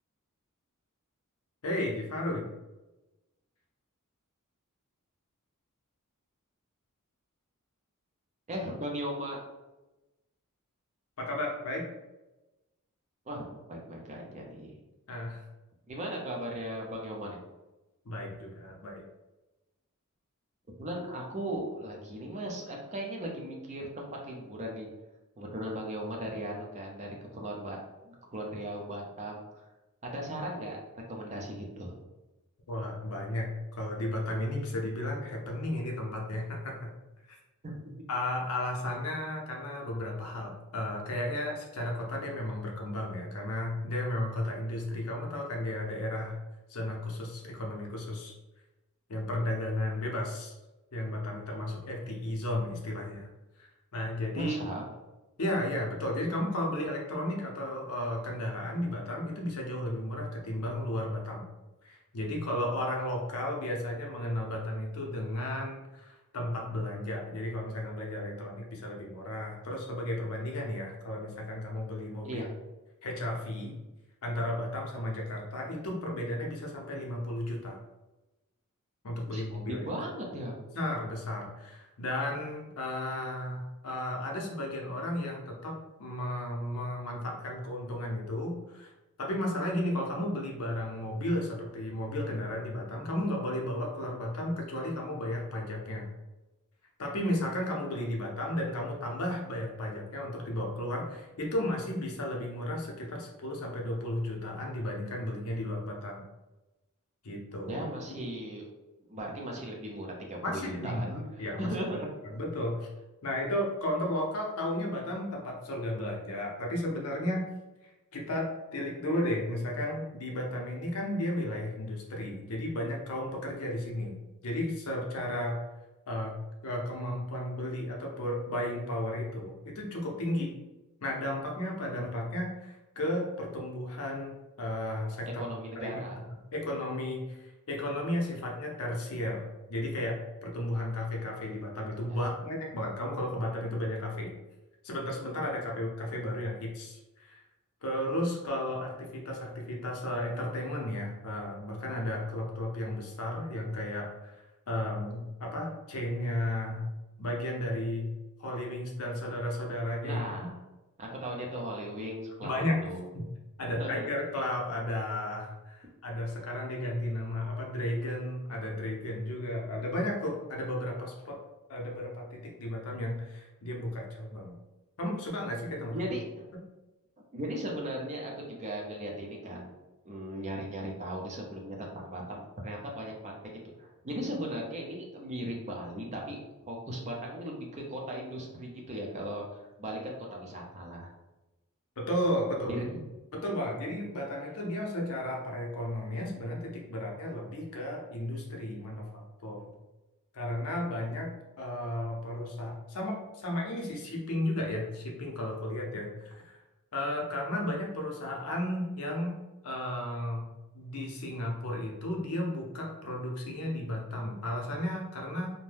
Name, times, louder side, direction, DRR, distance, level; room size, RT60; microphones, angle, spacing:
voice 1, 1.6-2.4 11.2-11.9 15.1-15.4 18.1-19.0 32.7-33.5 33.8-36.9 37.2-37.4 38.1-46.4 46.7-48.3 49.1-50.5 50.9-53.3 53.6-54.6 55.4-61.4 61.8-72.5 73.0-73.7 74.2-77.8 79.0-79.9 80.7-88.9 89.2-96.1 97.0-106.2 107.2-107.8 110.4-111.7 112.2-112.9 113.2-117.4 117.8-124.2 124.4-125.6 126.1-126.4 126.6-130.5 131.0-134.3 134.6-135.4 135.8-136.0 136.5-139.4 139.7-144.3 144.8-147.4 147.8-156.8 157.2-158.1 158.4-160.2 162.4-162.8 163.1-163.2 163.6-171.4 171.7-174.5 175.0-176.0 192.0-192.8 193.3-199.1 199.4-199.6 200.3-206.5 206.9-209.3 209.6-210.4 210.7-215.5, left 1 dB, 75° left, 0 dB, 0.7 m, -34 dB
voice 2, 8.5-9.4 13.3-14.7 15.9-17.4 20.8-24.9 25.4-27.8 28.0-29.6 30.0-31.9 37.6-38.0 54.4-54.8 72.2-72.5 79.3-79.4 79.7-80.5 107.7-108.7 109.1-112.1 135.4-136.2 142.1-142.3 160.0-160.5 161.0-163.0 163.8-164.1 175.8-176.5 177.3-179.7 180.0-186.4 186.7-191.1 192.7-193.0, right 1 dB, 30° right, -1 dB, 0.5 m, -37 dB
2.6 x 2.1 x 3.3 m, 1.0 s
head